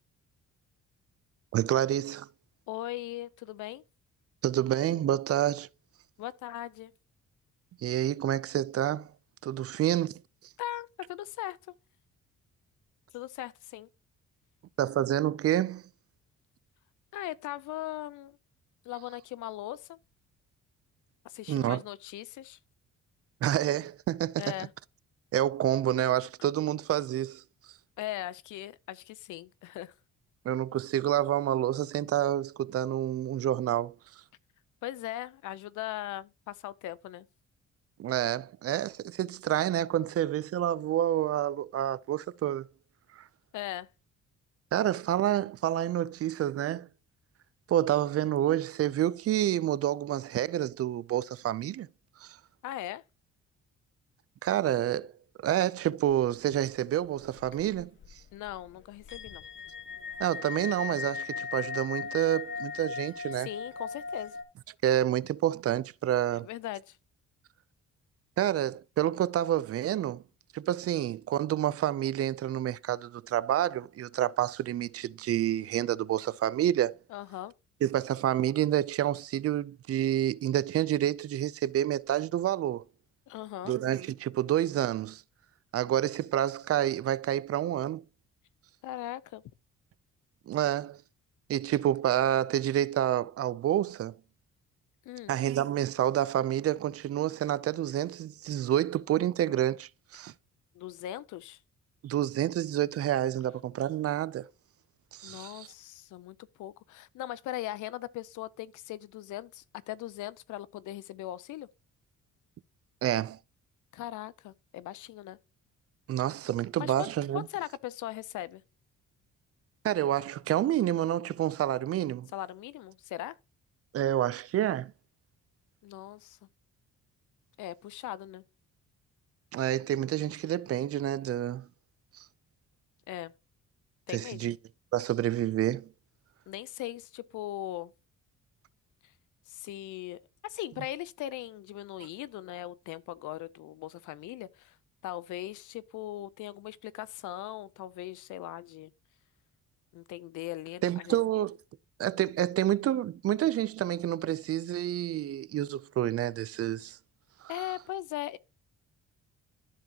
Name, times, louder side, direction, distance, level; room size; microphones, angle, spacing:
voice 1, 1.5-2.3 4.4-5.7 7.8-9.1 9.4-10.2 14.8-15.8 21.5-21.8 23.4-24.5 25.3-27.4 30.4-33.9 38.0-42.7 43.2-43.3 44.7-46.9 47.7-51.9 52.2-52.4 54.4-55.1 55.4-57.9 60.2-63.5 64.8-66.5 68.4-70.2 70.5-77.0 77.8-82.8 83.7-85.2 85.7-88.0 90.5-91.0 91.5-94.2 95.3-100.3 102.0-104.5 105.1-105.7 113.0-113.4 116.1-117.5 119.8-122.3 123.9-124.9 129.5-131.7 134.1-134.6 134.9-135.9 150.8-151.6 152.0-157.0 157.4-157.5, right 12 dB, 50° right, 0.4 m, -28 dB
voice 2, 2.7-3.8 6.2-6.9 10.6-11.8 13.1-13.9 17.1-18.4 18.8-20.0 21.2-22.6 24.4-24.7 28.0-29.9 34.8-37.3 43.5-43.9 52.6-53.0 58.3-59.4 63.4-64.4 66.4-67.0 77.1-77.5 83.3-83.8 88.8-89.4 95.1-95.3 100.7-101.6 105.2-111.7 113.9-115.4 116.8-118.6 122.3-123.4 125.8-126.4 127.6-128.4 133.1-133.3 134.1-134.5 136.5-137.9 139.5-144.8 145.0-148.9 149.9-151.2 157.5-158.4, left 14 dB, 80° left, 0.6 m, -39 dB
sound 1, 56.1-56.6 56.8-56.9 57.2-64.4, left 5 dB, 40° left, 1.2 m, -38 dB
13.5 x 4.6 x 2.8 m
cardioid pair, 90°, 30 cm